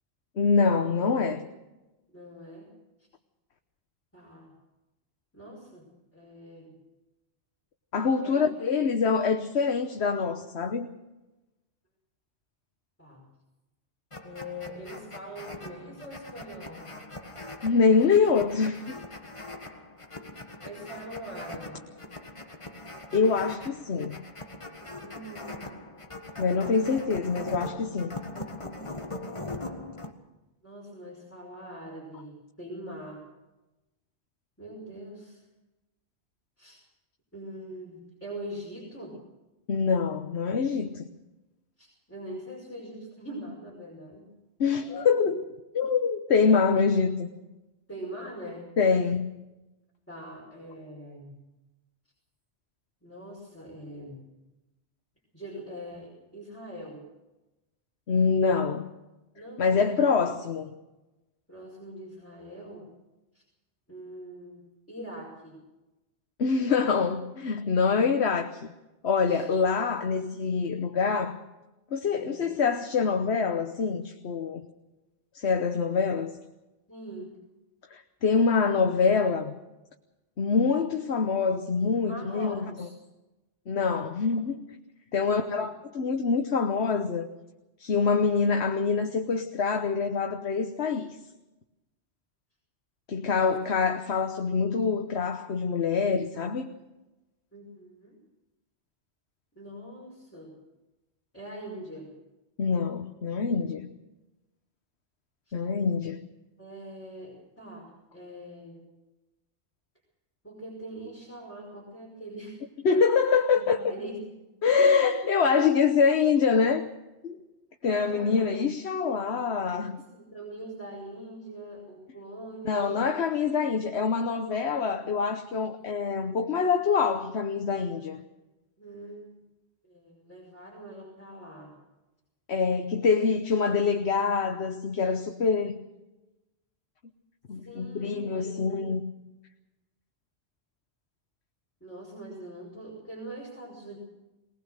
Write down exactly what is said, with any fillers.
Não, não é. Não é? Tá. Nossa, é, A cultura agora deles é, é diferente da nossa, sabe? tá. É, eles falam inglês ou espanhol? Nenhum nem outro. Eles falam árabe. Eu acho que sim. Eu não tenho certeza, mas eu acho que sim. Nossa, mas fala árabe. Tem mar. Meu Deus. Hum, é o Egito? Não, não é Egito. Eu nem sei se o Egito tem mar, na verdade. Tem mar no Egito. Tem mar, né? Tem. Tá. É... Nossa, é... Jeru- é... Israel. Não. Mas Não, é próximo. próximo de Israel. Hum, Iraque. Não, não é o Iraque. Olha, lá nesse lugar, você, não sei se você assistia novela, assim, tipo, você é das novelas? Sim. Tem uma novela muito famosa, assim, muito, muito. Marrocos. Não. Tem uma novela muito, muito, muito famosa que uma menina, a menina é sequestrada e levada para esse país, que ca- ca- fala sobre muito tráfico de mulheres, sabe? Uhum. Nossa, é a Índia. Não, não é Índia. Não é Índia. É, tá, é, porque tem Inxalá, qual que é aquele, aquele país? Eu acho que esse é a Índia, né? Que tem a menina, Ixalá. Isso, Caminhos da Índia, o Não, não é clone. Caminhos da Índia. É uma novela, eu acho que é um, é um pouco mais atual que Caminhos da Índia. Hum, é, levaram ela pra lá. É, que teve, tinha uma delegada, assim, que era super Sim, incrível, assim. lembrei. Nossa, mas eu não tô. Porque não é Estados Unidos.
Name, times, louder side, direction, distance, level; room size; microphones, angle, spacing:
voice 1, 0.4-1.4 7.9-10.9 17.6-19.0 23.1-24.2 26.4-28.1 39.7-41.1 44.6-45.4 45.7-47.3 48.8-49.2 58.1-58.9 59.6-60.7 66.4-68.7 69.0-71.4 71.9-74.7 75.3-76.4 77.9-79.5 80.4-82.6 83.7-84.7 85.1-87.3 87.8-91.1 93.1-96.7 102.6-103.9 105.5-106.3 112.8-113.8 114.6-116.9 117.2-117.4 117.8-120.0 122.6-128.2 132.5-135.7 137.5-139.0, left 5 dB, 80° left, 1.3 m, -25 dB
voice 2, 2.1-2.7 3.0-3.1 4.1-4.6 5.3-6.8 8.2-8.4 8.8-8.9 13.0-13.2 14.2-16.9 20.6-21.9 24.9-25.5 29.0-29.3 30.6-33.3 34.6-35.4 36.6-36.8 37.3-39.2 41.8-44.3 46.5-46.7 47.9-48.7 50.1-51.3 53.0-54.2 55.3-57.1 59.3-60.2 61.5-62.9 63.3-63.4 63.9-64.6 64.9-65.6 69.3-69.5 72.1-72.4 76.9-77.4 82.0-82.9 85.2-85.7 94.0-94.1 97.5-98.2 99.5-100.6 101.3-102.1 106.6-108.8 110.4-112.6 113.5-114.3 114.8-115.2 117.8-118.4 119.9-123.1 128.8-129.3 129.8-131.8 137.6-138.8 141.8-144.0, right 1 dB, 10° left, 5.6 m, -42 dB
sound 1, 14.1-30.1, left 2 dB, 30° left, 1.6 m, -41 dB
21.0 x 19.5 x 6.5 m
omnidirectional pair, 1.1 m